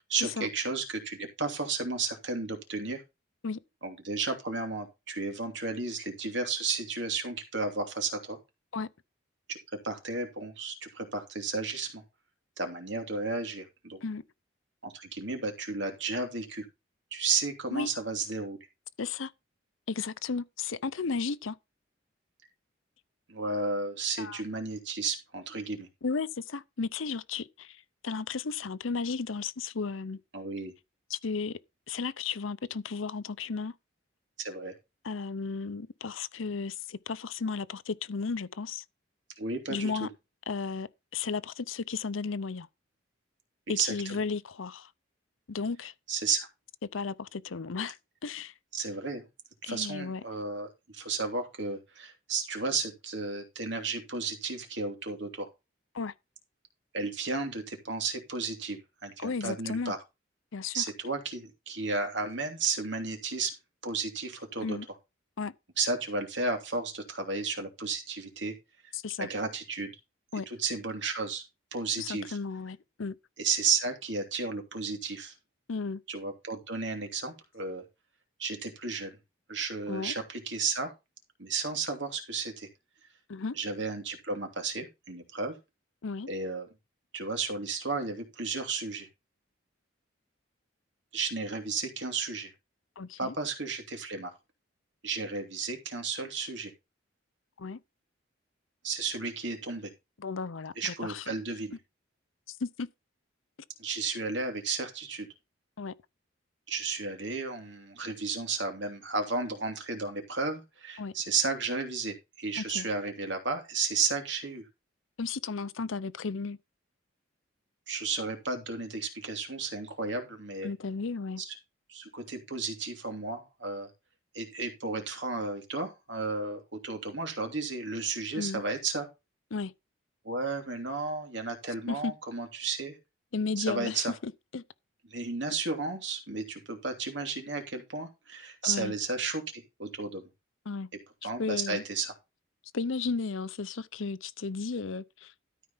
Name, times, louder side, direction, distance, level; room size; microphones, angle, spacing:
voice 1, 0.1-3.0 3.8-8.4 9.5-9.6 9.8-12.0 12.6-14.0 14.8-16.7 17.1-18.6 23.3-25.9 30.3-30.7 34.4-34.7 39.4-40.1 43.8-44.2 46.1-46.5 48.7-49.2 49.6-55.5 56.9-60.0 60.7-63.5 63.8-64.8 65.8-68.5 69.2-69.9 70.5-71.4 71.7-72.4 73.4-75.3 76.1-77.8 78.4-79.1 79.5-80.9 81.4-82.7 83.5-85.5 86.3-86.7 87.1-89.1 91.1-92.5 93.2-94.3 95.0-96.7 98.8-99.9 100.8-101.8 103.8-105.3 106.7-114.6 117.9-120.7 121.4-121.5 121.9-123.9 124.3-129.1 130.2-133.0 133.6-134.1 135.1-140.2 141.2-142.1, right 4 dB, 60° right, 3.0 m, -33 dB
voice 2, 19.0-19.3 19.9-21.6 24.2-24.4 26.0-30.2 31.1-31.6 31.9-33.7 35.0-38.8 39.7-40.1 40.5-42.7 43.7-44.9 45.5-45.9 46.9-48.0 48.2-48.5 49.6-50.2 55.9-56.1 59.2-59.9 60.5-60.8 64.6-64.9 65.4-65.5 68.9-69.3 70.3-70.5 72.0-73.2 75.7-76.0 79.9-80.1 83.3-83.6 86.0-86.3 93.0-93.3 97.6-97.8 100.2-101.3 102.5-102.9 105.8-105.9 111.0-111.1 112.6-112.9 115.2-116.6 120.6-121.4 128.3-128.6 129.5-129.7 131.9-132.1 133.3-134.6 138.6-138.9 140.7-140.9 141.4-141.8 142.7-145.3, left 4 dB, 80° left, 0.7 m, -34 dB
13.0 x 4.6 x 5.6 m
head